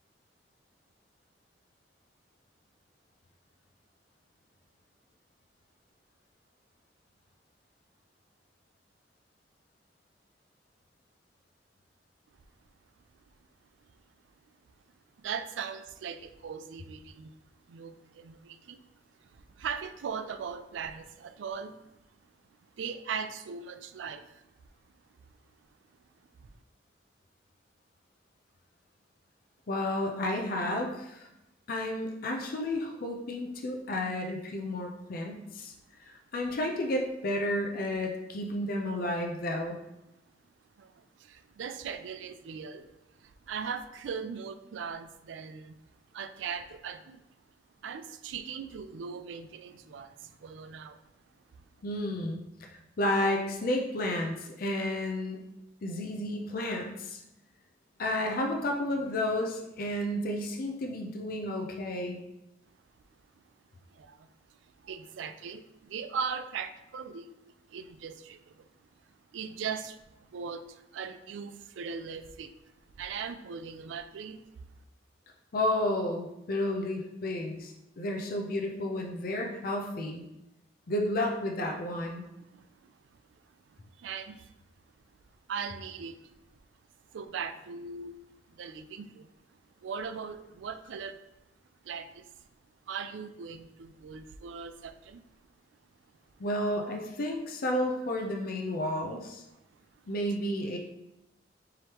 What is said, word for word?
That sounds like a cozy reading nook in the making. Have you thought about planets at all? They add so much life. Well, I have. I'm actually hoping to add a few more plants. I'm trying to get better at keeping them alive though. The struggle is real. I have killed more plants than I care to admit. I'm sticking to low maintenance ones for now. Hmm. Like snake plants and Z Z plants. I have a couple of those and they seem to be doing okay. Yeah, exactly. They are practically indestructible. It just bought a new fiddle leaf and I'm holding my breath. Oh, little leaf pigs. They're so beautiful when they're healthy. Good luck with that one. Thanks, I'll need it. So back to the living room. What about what color planets are you going to hold for September? Well, I think so for the main walls. Maybe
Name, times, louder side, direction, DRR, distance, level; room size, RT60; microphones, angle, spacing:
voice 1, 15.2-17.3 17.7-18.8 19.2-21.7 22.8-24.4 26.4-26.5 40.8-42.9 43.2-45.8 46.1-47.2 47.8-51.0 63.9-64.3 64.8-68.7 69.3-72.5 73.0-74.4 82.5-83.2 83.7-84.5 85.5-86.3 87.1-88.2 88.5-89.3 89.8-91.2 91.8-92.3 92.9-95.2 99.9-100.0, right 6 dB, 90° right, 10 dB, 0.3 m, -39 dB
voice 2, 29.7-31.3 31.7-35.7 36.3-39.8 51.8-52.7 53.0-55.4 55.8-57.2 58.0-62.2 75.5-80.2 80.9-82.2 96.4-99.4 100.1-100.8, left 1 dB, 55° left, 1 dB, 0.5 m, -31 dB
4.8 x 3.1 x 2.9 m, 0.89 s
head